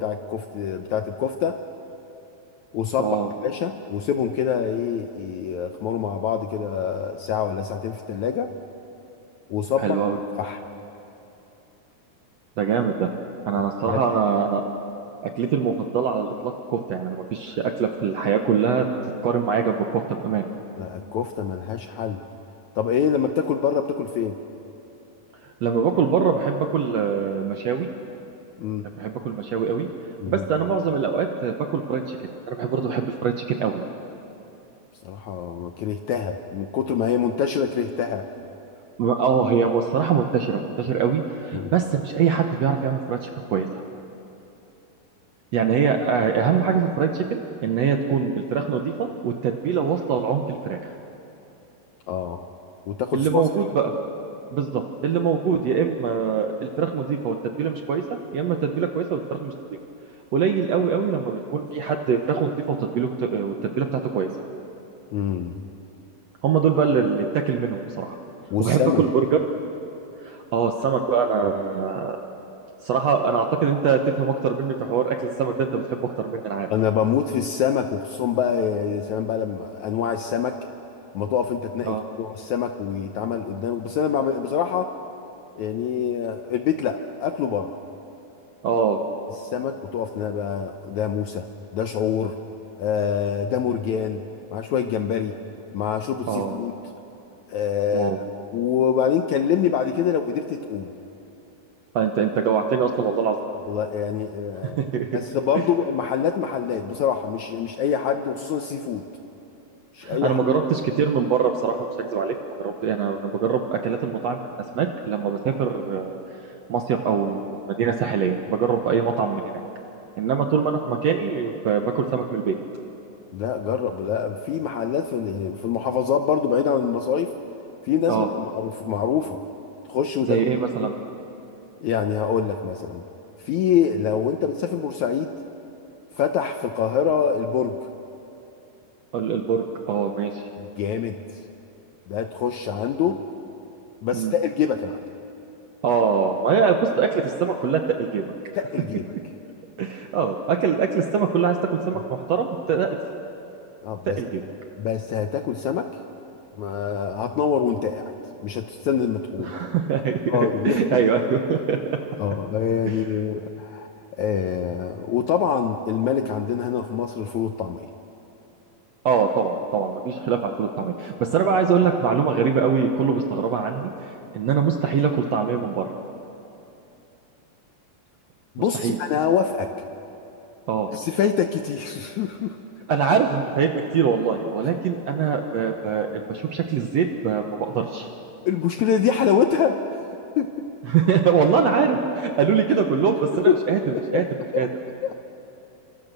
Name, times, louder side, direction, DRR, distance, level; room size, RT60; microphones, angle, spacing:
voice 1, 0.0-1.6 2.7-3.2 3.4-8.5 9.5-10.0 10.4-10.6 13.6-14.0 20.8-22.2 22.8-24.4 28.6-28.9 30.2-30.4 35.0-38.2 41.5-41.7 52.1-52.4 52.9-53.4 65.1-65.6 68.5-69.0 76.7-80.6 81.1-84.9 85.6-87.8 89.4-91.5 91.7-92.3 92.8-94.2 94.5-95.4 95.7-96.7 97.5-98.1 98.5-100.9 103.7-104.8 105.1-109.0 109.9-110.4 123.3-127.3 127.8-129.4 129.9-130.9 131.8-133.0 133.4-135.3 136.1-137.8 140.6-141.2 142.1-143.2 144.0-145.0 148.6-149.1 153.8-154.2 154.8-155.9 156.6-158.0 158.4-159.5 160.3-161.0 162.2-163.9 164.2-167.9 178.6-179.7 180.9-182.6 188.4-190.0 190.4-190.7 193.5-193.6 193.9-194.2 194.5-194.7 195.0-195.1, left 8 dB, 75° left, 6 dB, 1.8 m, -25 dB
voice 2, 3.0-3.3 9.8-10.2 12.6-13.1 13.5-14.6 15.4-18.9 19.2-20.5 25.4-27.9 29.0-29.9 30.3-32.2 32.5-33.8 39.0-43.7 45.5-50.9 53.1-53.9 54.5-58.0 58.3-59.5 60.3-64.3 66.4-68.2 68.6-69.4 70.2-72.2 72.8-76.7 81.8-82.0 88.6-89.0 96.3-96.6 97.9-98.2 101.9-103.4 104.6-105.1 110.0-114.4 114.7-116.2 116.7-119.5 120.2-122.6 128.1-128.3 130.2-130.9 139.1-140.5 144.1-144.3 145.8-148.3 149.8-152.9 154.2-154.4 159.4-161.8 162.9-163.0 169.1-176.0 178.6-179.0 180.7-180.9 182.9-188.1 190.9-194.3 194.6-194.7, right 6 dB, 65° right, 4 dB, 1.7 m, -23 dB
29.5 x 25.0 x 6.7 m, 2.9 s
omnidirectional pair, 4.2 m